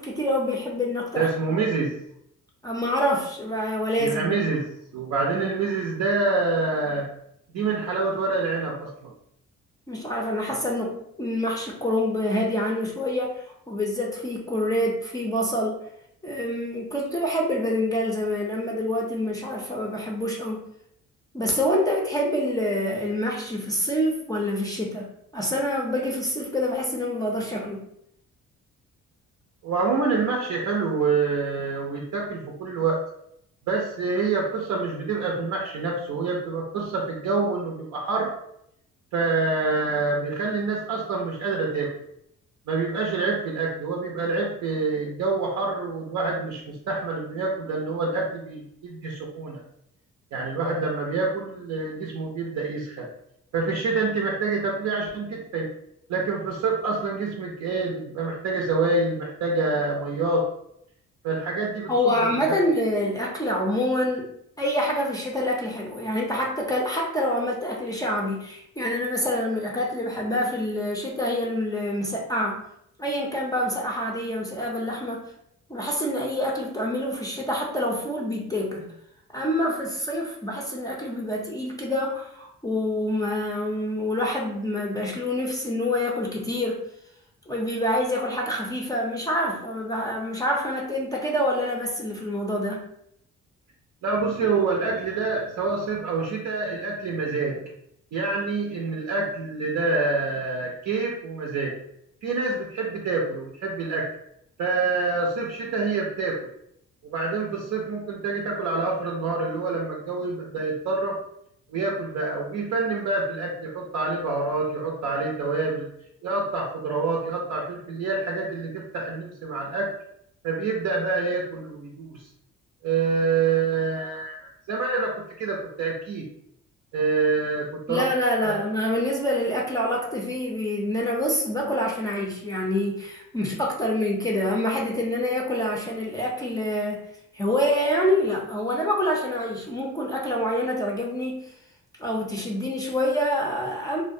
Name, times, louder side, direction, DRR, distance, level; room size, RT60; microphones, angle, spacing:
voice 1, 0.0-1.3 2.6-4.3 9.9-15.8 16.2-20.7 21.3-27.9 61.9-64.3 64.6-72.6 73.0-75.3 75.7-78.9 79.3-86.8 87.5-92.8 127.9-137.0 137.3-141.4 142.0-144.0, left 1 dB, 10° left, -2 dB, 0.4 m, -26 dB
voice 2, 1.2-1.9 4.0-4.6 4.9-7.1 7.5-9.1 29.6-33.0 33.7-38.3 39.1-41.9 42.7-49.6 50.3-53.1 53.5-55.7 56.1-60.5 61.2-62.1 62.5-62.6 94.0-97.6 98.1-101.7 102.2-104.1 104.6-106.4 107.0-111.2 111.7-115.9 116.2-119.9 120.4-122.2 122.8-125.1 125.4-126.3 126.9-128.1 128.4-128.6, right 3 dB, 65° right, -1 dB, 0.5 m, -26 dB
2.4 x 2.1 x 2.5 m, 0.74 s
cardioid pair, 90°, 30 cm